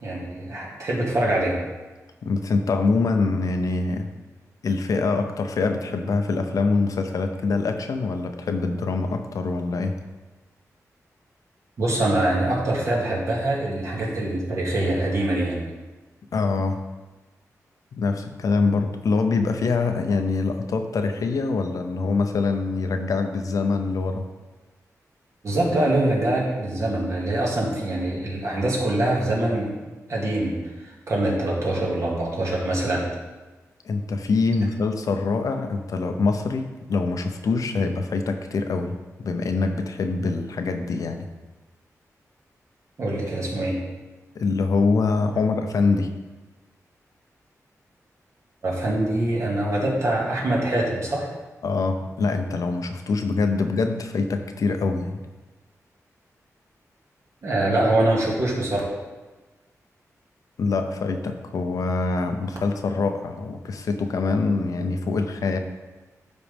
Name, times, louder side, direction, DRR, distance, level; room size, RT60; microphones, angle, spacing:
voice 1, 0.0-1.6 11.8-15.6 25.4-29.8 30.1-33.1 43.0-43.8 48.6-51.3 57.4-58.8, right 1 dB, 60° right, -4 dB, 2.1 m, -24 dB
voice 2, 2.2-4.1 4.6-9.9 16.3-16.8 17.9-24.2 33.9-41.2 44.3-46.1 51.6-55.2 60.6-65.6, left 4 dB, 75° left, 6 dB, 0.7 m, -24 dB
12.0 x 4.2 x 3.5 m, 1.2 s
wide cardioid pair, 100°, 6 cm